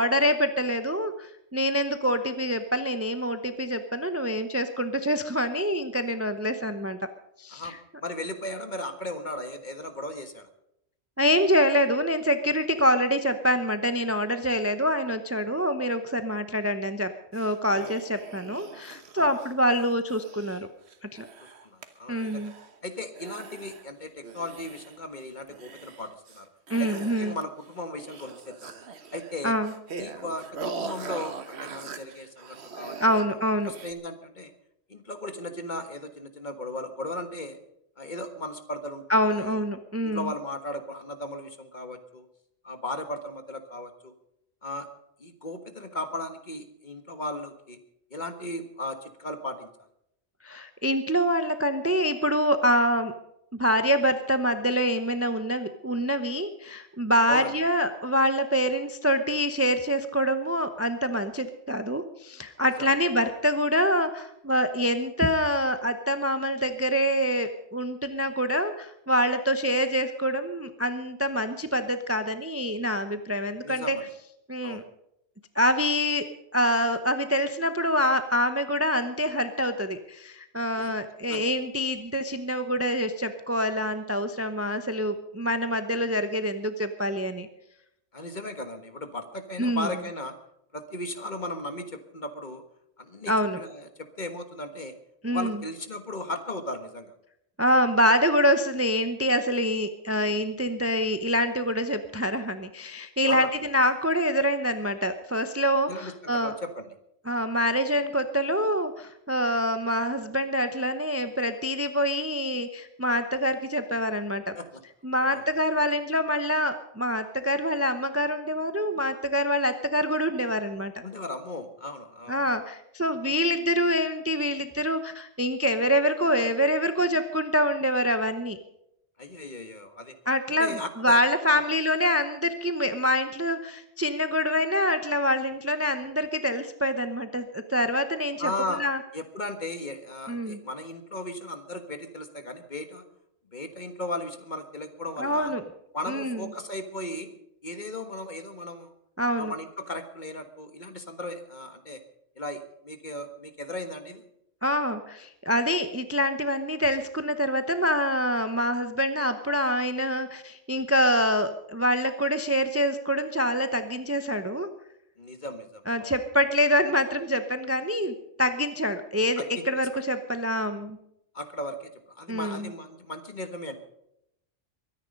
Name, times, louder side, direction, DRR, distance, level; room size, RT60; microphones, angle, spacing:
voice 1, 0.0-7.1 7.4-7.8 11.2-20.7 21.1-21.3 22.1-22.5 26.7-27.4 29.4-29.7 33.0-33.7 39.1-40.3 50.4-53.1 53.6-74.0 74.5-74.8 75.6-87.5 89.6-89.9 93.3-93.6 95.2-95.5 97.6-106.5 107.3-114.6 115.0-120.9 122.3-128.6 130.3-138.5 138.8-139.0 140.3-140.6 145.2-145.6 146.1-146.4 149.2-149.5 154.6-164.7 165.9-171.0 172.3-172.7, equal, 15° right, 9 dB, 0.7 m, -25 dB
voice 2, 7.5-10.5 19.2-19.3 21.4-22.5 22.8-26.5 26.8-28.7 29.1-29.5 30.0-33.4 33.7-34.5 34.9-37.6 38.0-39.6 40.0-42.2 42.6-44.1 44.6-44.9 45.2-47.8 48.1-49.7 57.3-57.5 62.8-63.3 73.6-74.0 74.6-74.8 80.7-80.9 81.3-81.4 88.1-90.3 90.7-92.6 93.0-94.9 95.3-97.1 103.3-103.5 103.8-103.9 105.9-106.9 114.5-114.8 115.3-115.4 121.0-122.4 129.2-130.1 130.6-131.2 131.5-131.6 138.4-138.8 139.1-143.0 143.5-145.5 145.9-147.3 147.6-148.9 149.4-152.0 152.4-154.2 165.2-166.1 169.4-169.7 169.9-170.0 171.3-173.8, left 1 dB, 40° left, 8 dB, 1.5 m, -36 dB
sound 1, 17.3-21.8 22.1-22.8 23.1-23.9 24.2-25.1 25.5-26.4 26.7-27.7 28.0-33.3 33.6-33.9, right 5 dB, 60° right, 1.4 m, -41 dB
23.0 x 10.0 x 5.3 m, 0.78 s
omnidirectional pair, 1.3 m